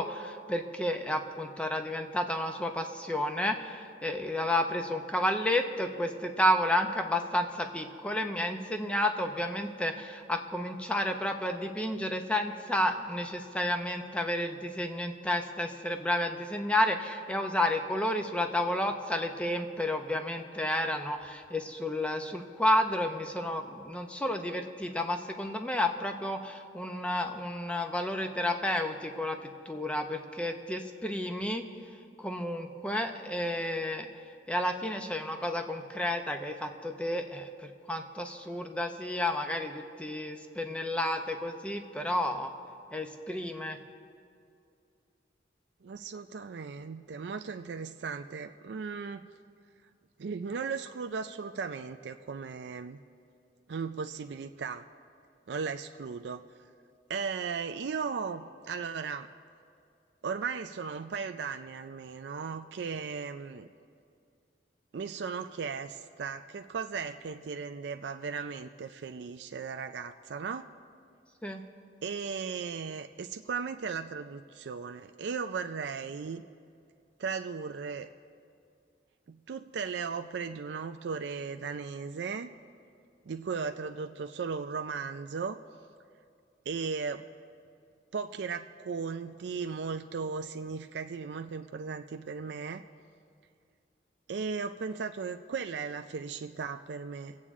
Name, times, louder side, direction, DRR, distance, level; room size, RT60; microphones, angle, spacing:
voice 1, 0.0-29.4 29.7-31.7 32.2-34.1 34.5-42.5 42.9-43.8 71.4-71.6, left 1 dB, 5° left, 5 dB, 0.8 m, -31 dB
voice 2, 45.8-49.3 50.2-53.0 53.7-54.9 55.5-56.4 57.1-59.3 60.2-63.7 64.9-70.7 72.0-76.4 77.2-78.1 79.3-82.5 83.3-85.6 86.7-87.3 88.1-92.8 94.3-97.4, right 5 dB, 75° right, 7 dB, 0.4 m, -36 dB
25.0 x 8.5 x 3.7 m, 2.4 s
head